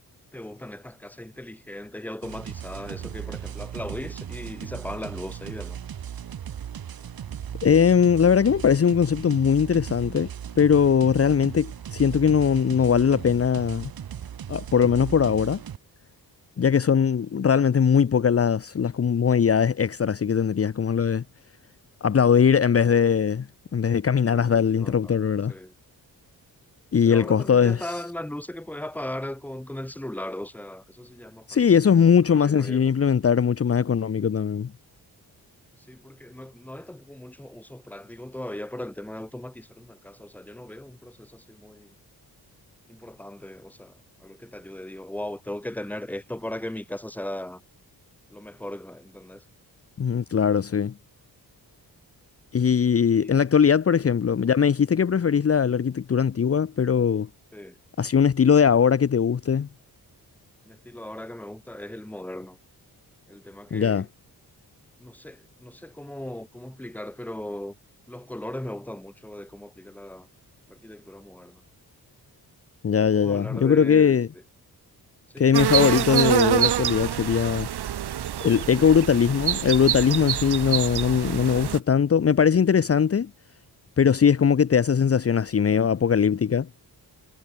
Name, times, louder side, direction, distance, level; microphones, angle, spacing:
voice 1, 0.3-5.8 24.3-25.2 25.5-25.7 27.1-31.6 32.3-32.9 35.8-41.9 42.9-47.6 48.3-49.4 53.0-53.5 57.5-57.8 60.7-62.6 63.3-64.1 65.0-67.8 68.1-70.3 70.7-71.6 73.1-74.2 75.3-75.6 81.5-81.8, left 1 dB, 5° left, 2.4 m, -38 dB
sound 1, 2.2-15.8, right 9 dB, 65° right, 2.9 m, -37 dB
voice 2, 7.6-10.3 10.6-13.9 14.5-15.6 16.6-21.2 22.0-23.5 23.7-25.5 26.9-27.9 31.5-34.7 50.0-50.9 52.5-57.3 58.0-59.7 63.7-64.1 72.8-74.3 75.4-77.7 78.4-83.3 84.0-86.7, left 7 dB, 35° left, 1.1 m, -20 dB
sound 2, 75.5-81.8, right 11 dB, 80° right, 1.8 m, -26 dB
wide cardioid pair, 170°, 39 cm